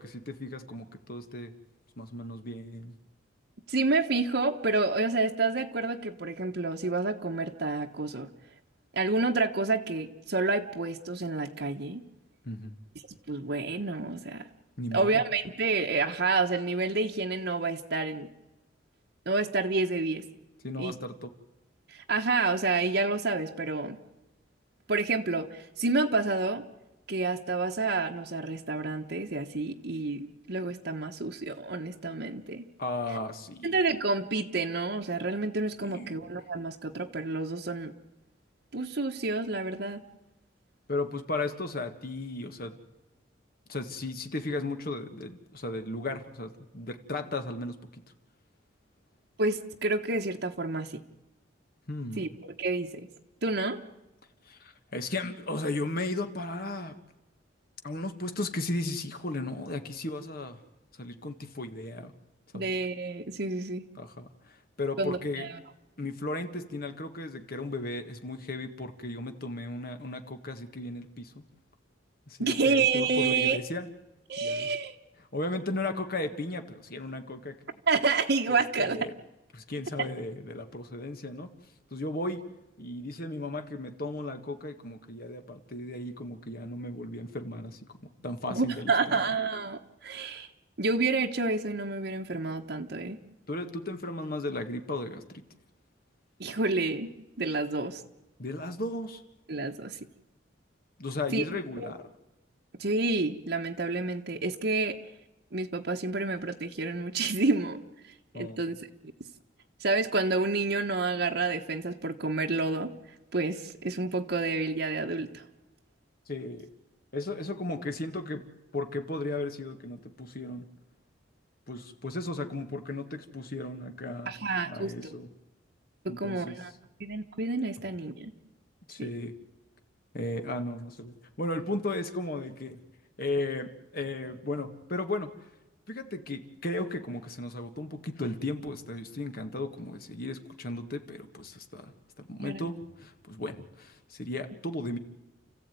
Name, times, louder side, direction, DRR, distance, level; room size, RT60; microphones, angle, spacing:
voice 1, 0.0-1.5 2.0-2.9 12.4-12.7 14.8-15.2 20.6-21.3 32.8-33.7 35.8-36.2 40.9-42.8 43.7-48.0 51.9-52.3 54.5-57.0 57.8-60.6 61.0-62.1 62.5-62.7 64.0-65.5 66.0-71.4 72.3-73.9 74.4-74.7 75.3-77.5 78.5-79.1 79.5-81.5 81.9-82.4 82.8-87.8 88.2-89.2 93.5-95.4 98.4-99.2 101.0-102.0 108.3-108.6 116.3-116.7 117.1-118.5 118.7-120.6 121.7-124.3 124.6-125.3 126.1-126.6 128.9-129.3 130.1-132.8 133.2-135.3 135.9-145.0, left 2 dB, 55° left, 7 dB, 1.8 m, -35 dB
voice 2, 3.7-8.3 8.9-12.0 13.3-14.4 14.9-18.3 19.3-20.2 20.8-21.0 21.9-24.0 24.9-26.6 27.1-32.6 33.6-37.9 38.7-40.0 49.4-51.0 52.2-53.1 53.4-53.8 62.5-63.8 65.0-65.6 72.4-73.6 74.3-74.9 77.9-79.1 88.5-90.5 90.8-93.2 96.4-97.1 97.4-98.0 99.5-100.0 101.3-101.4 101.8-101.9 102.8-105.0 105.5-107.8 108.3-108.9 109.8-112.9 113.3-115.4 124.3-125.1 126.2-126.7 127.0-128.3 129.0-129.1 142.4-142.7, right 3 dB, 65° right, 2 dB, 1.2 m, -29 dB
29.5 x 15.0 x 9.4 m, 1.0 s
head